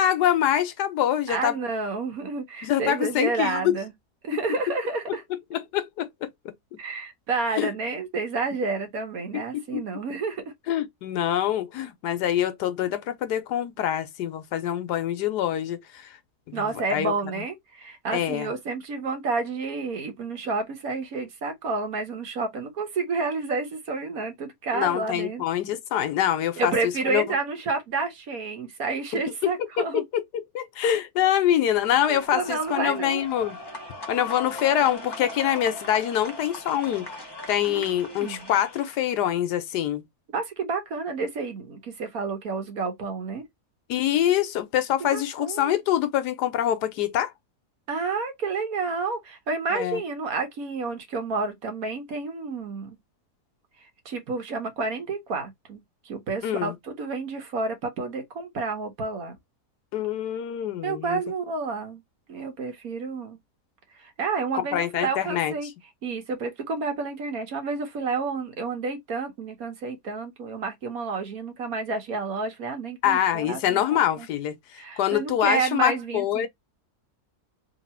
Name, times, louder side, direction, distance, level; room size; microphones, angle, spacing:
voice 1, 0.0-1.6 2.6-3.7 4.3-4.4 5.1-6.3 7.6-7.7 9.3-9.8 10.7-16.2 16.5-17.4 18.1-18.5 24.7-27.2 29.4-33.6 34.1-37.1 37.5-40.0 43.9-47.3 49.7-50.0 56.4-56.7 59.9-61.2 64.7-65.5 73.0-76.5, left 11 dB, 80° left, 1.3 m, -25 dB
voice 2, 1.3-3.9 4.2-5.2 6.8-10.4 16.5-25.4 26.6-30.0 32.1-33.2 37.7-38.4 40.3-43.4 45.0-45.7 47.9-53.0 54.0-55.8 56.0-59.4 60.8-62.0 62.3-63.4 64.0-65.7 66.0-74.3 74.8-76.5, right 4 dB, 65° right, 1.5 m, -30 dB
sound 1, 31.7-39.1, left 2 dB, 20° left, 0.8 m, -39 dB
3.3 x 2.8 x 4.2 m
omnidirectional pair, 1.7 m